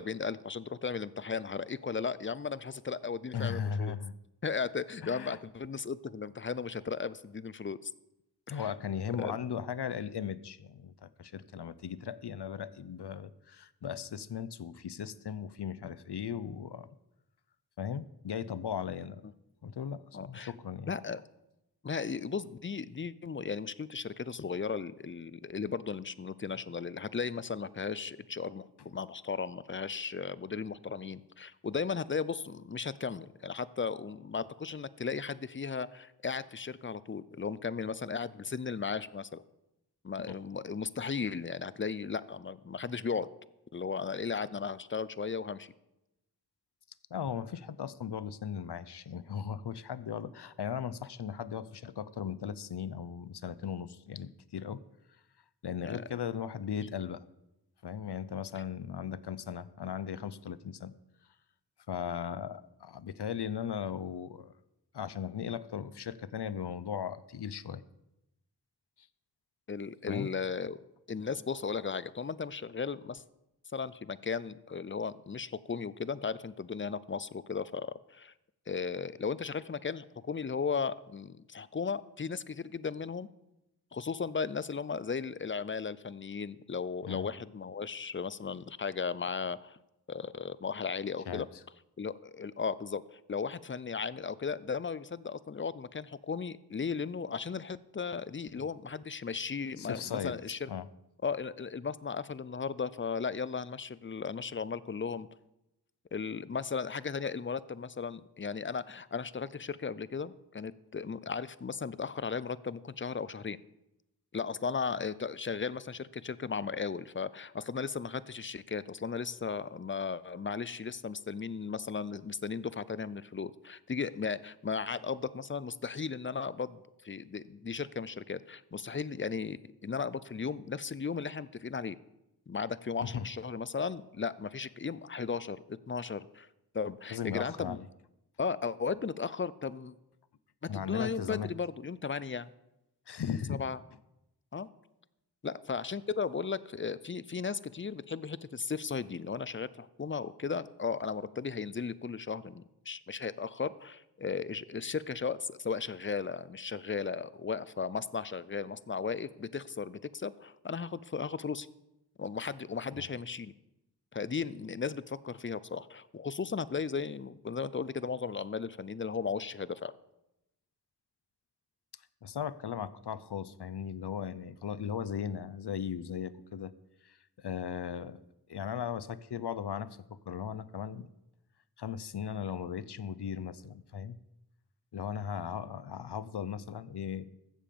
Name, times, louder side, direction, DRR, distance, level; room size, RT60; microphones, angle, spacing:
voice 1, 0.0-4.0 4.4-7.9 8.5-8.7 9.2-9.4 20.1-20.5 20.9-21.2 21.8-39.4 40.0-43.3 43.7-45.7 55.8-56.0 69.7-70.8 71.1-73.2 73.7-78.3 78.7-83.3 83.9-89.8 90.1-91.5 92.0-100.7 101.2-105.3 106.1-113.6 114.3-132.0 132.5-136.5 136.7-137.8 138.4-139.9 140.6-142.5 143.5-143.8 144.5-144.7 145.4-161.7 162.2-163.5 164.1-169.9, left 5 dB, 30° left, 18 dB, 0.4 m, -36 dB
voice 2, 3.3-4.1 5.0-5.4 8.5-16.9 17.8-19.2 19.6-20.9 40.3-40.4 47.1-54.8 55.6-57.2 57.8-60.9 61.9-64.5 64.9-67.8 70.1-70.3 87.0-87.3 91.3-91.5 98.6-98.7 99.8-100.4 100.7-100.9 133.0-133.3 137.1-137.9 140.7-141.5 143.1-143.6 163.0-163.1 172.2-176.7 177.0-178.2 178.5-180.0 180.3-181.1 181.8-184.2 184.9-187.4, left 8 dB, 80° left, 17 dB, 0.6 m, -37 dB
15.0 x 6.8 x 5.3 m, 0.89 s
wide cardioid pair, 55°, 40 cm